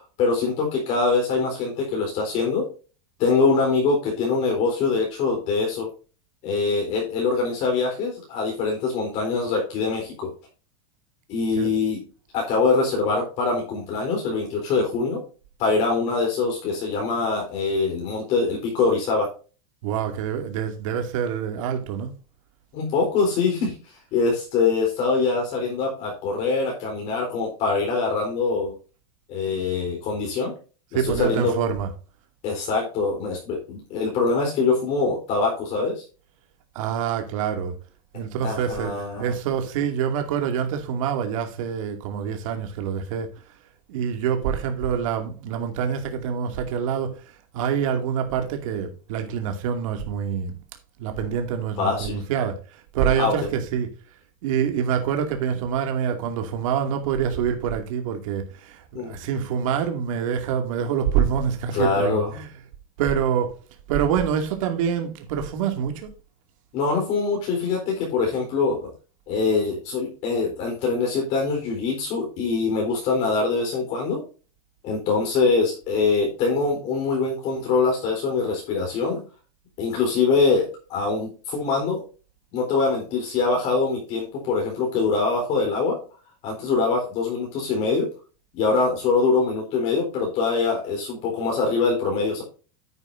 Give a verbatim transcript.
pero siento que cada vez hay más gente que lo está haciendo. Tengo un amigo que tiene un negocio, de hecho, de eso. Eh, él, él organiza viajes a diferentes montañas de aquí de México. Ok. Y acabo de reservar para mi cumpleaños, el veintiocho de junio, para ir a una de esos que se llama eh, el monte, el Pico de Orizaba. Wow, que debe, de- debe ser alto, ¿no? Un poco, sí. Este, he estado ya saliendo a, a correr, a caminar, como para ir agarrando eh, condición. Sí, Estoy ponerte en saliendo, forma. exacto. me- El problema es que yo fumo tabaco, ¿sabes? Ah, claro. Entonces, eh, Ajá. eso sí, yo me acuerdo, yo antes fumaba, ya hace como diez años que lo dejé. Y yo, por ejemplo, la, la montaña esa que tenemos aquí al lado, hay alguna parte que la inclinación no es muy, la pendiente no es muy Fácil. pronunciada, pero hay Ah, otras que ok. sí. Y, y me acuerdo que pienso, madre mía, cuando fumaba no podría subir por aquí porque Mm, sin fumar me deja, me dejo los pulmones casi, pero, Claro. pero, pero bueno, eso también, pero fumas mucho. No, no fumo mucho y fíjate que, por ejemplo, eh, soy, eh, entrené siete años jiu-jitsu y me gusta nadar de vez en cuando. Entonces, eh, tengo un muy buen control hasta eso de mi respiración. Inclusive, aún fumando, no te voy a mentir, si ha bajado mi tiempo, por ejemplo, que duraba abajo del agua. Antes duraba dos minutos y medio y ahora solo duro un minuto y medio, pero todavía es un poco más arriba del promedio.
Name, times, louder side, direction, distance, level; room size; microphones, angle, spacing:
voice 1, 0.2-2.7 3.2-5.9 6.4-10.3 11.3-12.0 12.3-15.2 15.6-19.3 22.7-23.7 24.1-28.7 29.3-30.5 30.9-31.5 32.4-36.0 38.4-39.3 51.8-52.2 53.2-53.3 58.9-59.2 61.7-62.3 66.7-68.9 69.3-74.2 74.8-79.2 79.8-82.0 82.5-86.0 86.4-88.1 88.5-92.4, left 4 dB, 40° left, 4.2 m, -23 dB
voice 2, 19.8-22.1 30.9-31.9 36.7-37.8 38.1-43.3 43.9-50.5 51.0-53.9 54.4-62.5 63.0-63.6 63.9-66.1, right 8 dB, 65° right, 2.5 m, -26 dB
9.7 x 9.6 x 2.7 m
supercardioid pair, 165°, 18 cm